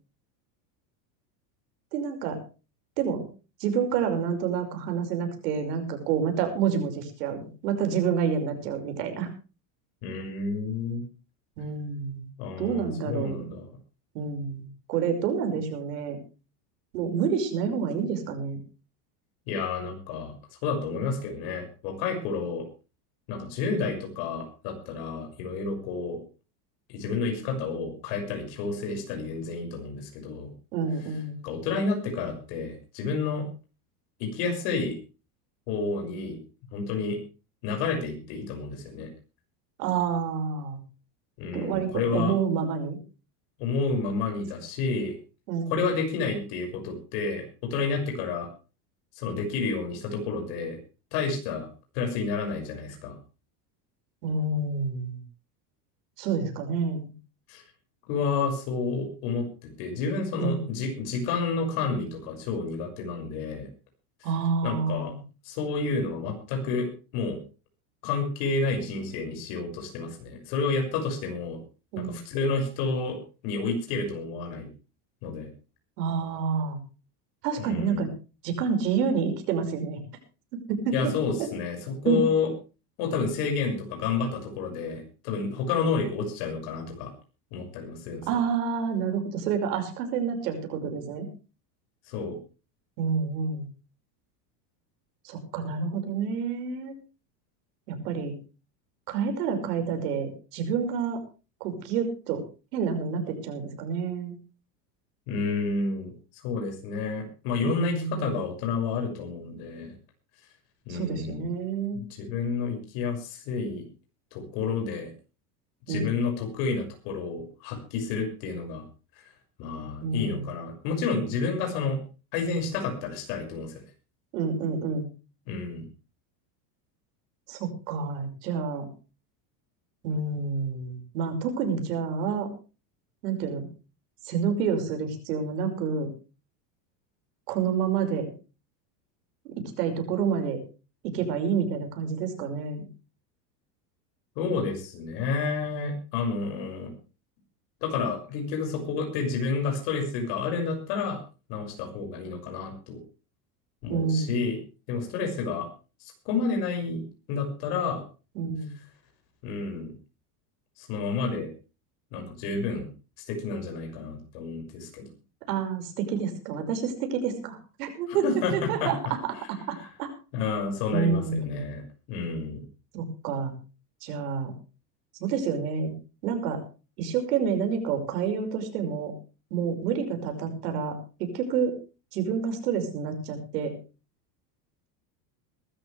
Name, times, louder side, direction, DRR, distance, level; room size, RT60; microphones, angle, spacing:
voice 1, 1.9-2.4 3.0-3.3 3.6-9.3 11.6-12.3 12.6-13.4 14.1-16.2 16.9-18.6 30.7-31.5 39.8-40.8 41.5-43.0 45.5-45.8 54.2-55.2 56.2-57.1 60.4-60.7 64.2-65.2 71.9-72.2 76.0-76.8 77.4-78.1 78.4-80.0 80.5-81.5 82.0-82.2 88.3-91.3 93.0-93.7 95.2-96.9 97.9-98.3 99.1-101.2 101.6-102.4 102.7-104.4 107.6-108.4 110.9-112.0 115.9-116.2 120.0-120.5 124.3-125.1 127.5-128.9 130.0-132.5 133.2-133.7 134.2-136.1 137.5-138.3 139.4-140.6 141.0-142.8 153.9-154.4 158.4-158.8 165.5-168.2 168.5-169.2 169.5-170.1 170.9-171.6 172.9-173.5 174.0-174.5 175.2-175.9 176.2-176.6 177.0-179.1 179.5-181.8 182.1-183.7, right 6 dB, 85° right, 6 dB, 5.7 m, -28 dB
voice 2, 10.0-11.0 12.4-13.7 19.5-20.3 20.6-22.6 23.3-26.2 26.9-30.5 31.4-33.5 34.2-34.9 35.7-36.4 36.7-37.2 37.6-39.1 41.4-42.3 43.6-45.2 45.7-48.5 49.2-50.8 51.1-51.7 51.9-53.2 57.5-57.6 58.1-63.7 64.6-65.1 65.4-67.4 68.0-71.6 72.0-74.7 75.2-75.5 77.6-78.0 80.9-82.5 83.0-87.1 87.5-88.2 92.1-92.4 105.3-106.1 106.4-109.9 110.9-111.5 111.9-113.9 114.3-115.1 115.9-118.8 119.6-122.0 122.3-123.8 125.5-125.8 144.4-146.9 147.8-151.2 151.5-153.0 153.8-154.6 154.9-155.7 156.0-157.0 157.3-158.0 159.4-159.9 160.8-161.5 162.1-162.9 163.3-165.1 168.1-168.5 168.8-168.9 170.3-171.8 172.1-172.6, left 4 dB, 55° left, 4 dB, 6.4 m, -30 dB
22.0 x 13.5 x 3.4 m, 0.33 s
supercardioid pair, 155°, 47 cm